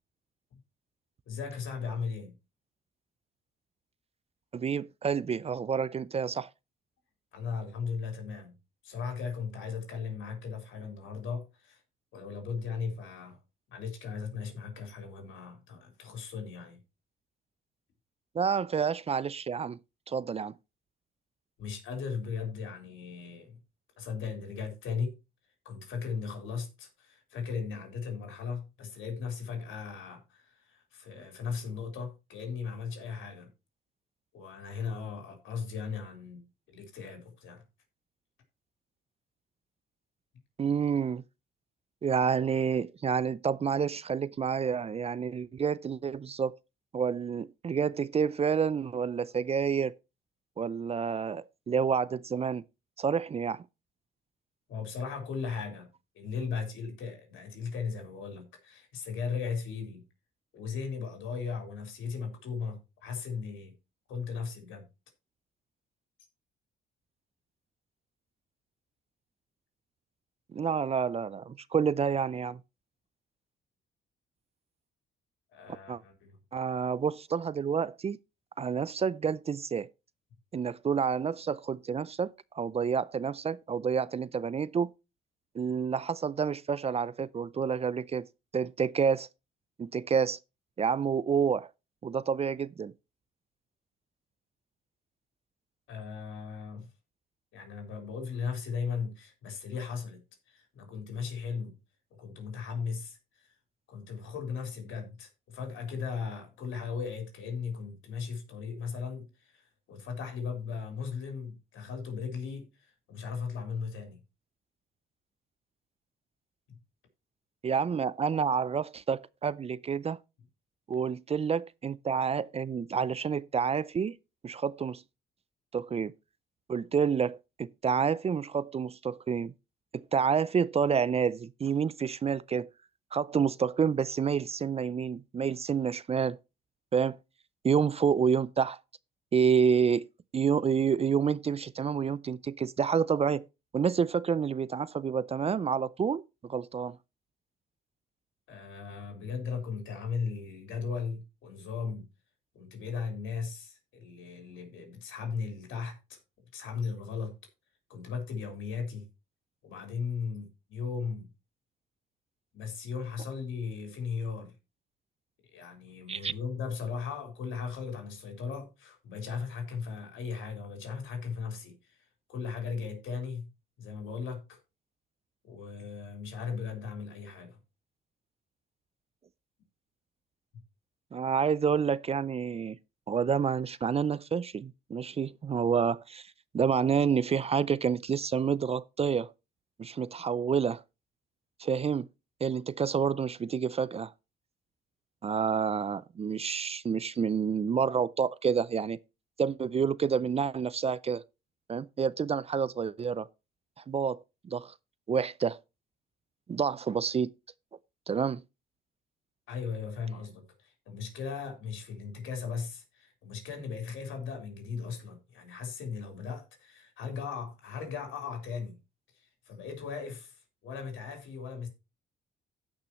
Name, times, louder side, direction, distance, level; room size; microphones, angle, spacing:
voice 1, 1.3-2.4 7.3-8.5 8.8-11.8 12.1-13.4 13.7-16.8 21.6-23.6 24.0-25.2 25.6-33.5 34.3-37.6 54.7-55.9 56.1-60.0 60.5-63.7 64.1-64.8 75.5-76.4 95.9-96.9 97.5-100.2 100.5-101.8 102.1-103.5 103.9-114.2 116.7-116.8 148.5-152.1 152.5-156.2 156.5-157.3 157.9-159.1 159.6-161.3 162.5-164.5 165.5-173.5 173.8-174.6 175.4-177.6 209.5-218.8 219.1-221.7, left 6 dB, 80° left, 3.9 m, -37 dB
voice 2, 4.5-6.5 18.4-19.8 20.1-20.5 40.6-41.2 42.0-46.6 46.9-49.9 50.6-52.6 53.0-53.6 70.5-72.6 75.9-76.0 76.5-78.2 78.6-79.9 80.5-84.9 85.5-88.3 88.5-89.3 89.8-90.4 90.8-91.7 92.0-92.9 117.6-120.2 120.9-124.2 124.4-125.0 125.7-126.1 126.7-129.5 129.9-132.7 133.1-136.4 136.9-137.2 137.6-138.8 139.3-140.1 140.3-143.4 143.7-146.2 146.5-147.0 166.1-166.3 181.1-182.8 183.1-186.3 186.5-189.3 189.8-190.8 191.6-192.1 192.4-194.1 195.2-199.0 199.4-201.2 201.7-203.3 203.9-204.7 205.1-205.6 206.5-207.3 208.1-208.4, right 6 dB, 30° right, 0.4 m, -29 dB
16.0 x 6.0 x 3.0 m
cardioid pair, 90°, 20 cm